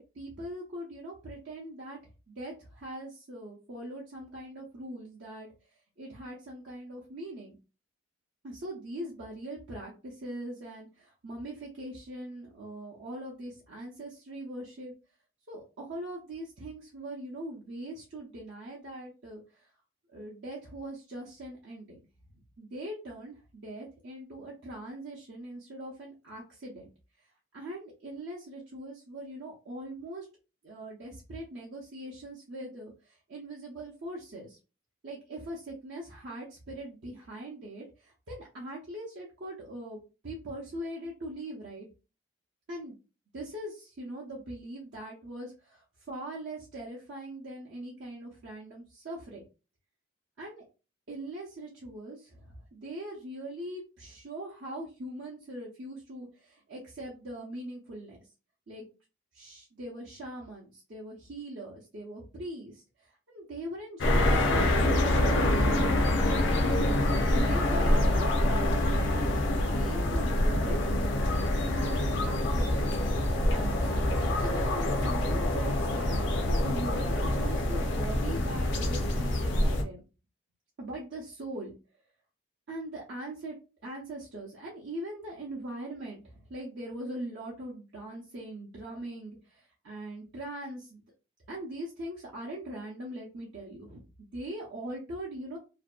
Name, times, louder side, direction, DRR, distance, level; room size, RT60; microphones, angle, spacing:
voice 1, 0.0-2.0 2.3-5.5 6.0-7.5 8.4-14.9 15.5-19.7 20.1-22.0 22.6-26.9 27.5-30.3 30.6-34.6 35.0-41.9 42.7-43.0 43.3-49.4 50.4-50.6 51.1-58.2 58.7-58.8 59.3-70.8 71.6-73.0 73.5-74.1 74.4-80.0 80.8-81.7 82.7-83.5 83.8-91.0 91.5-95.6, right 1 dB, 55° right, -4 dB, 0.6 m, -41 dB
winter dogs birds, 64.0-79.8, left 1 dB, 55° left, 0.5 m, -26 dB
2.6 x 2.1 x 2.3 m, 0.32 s
head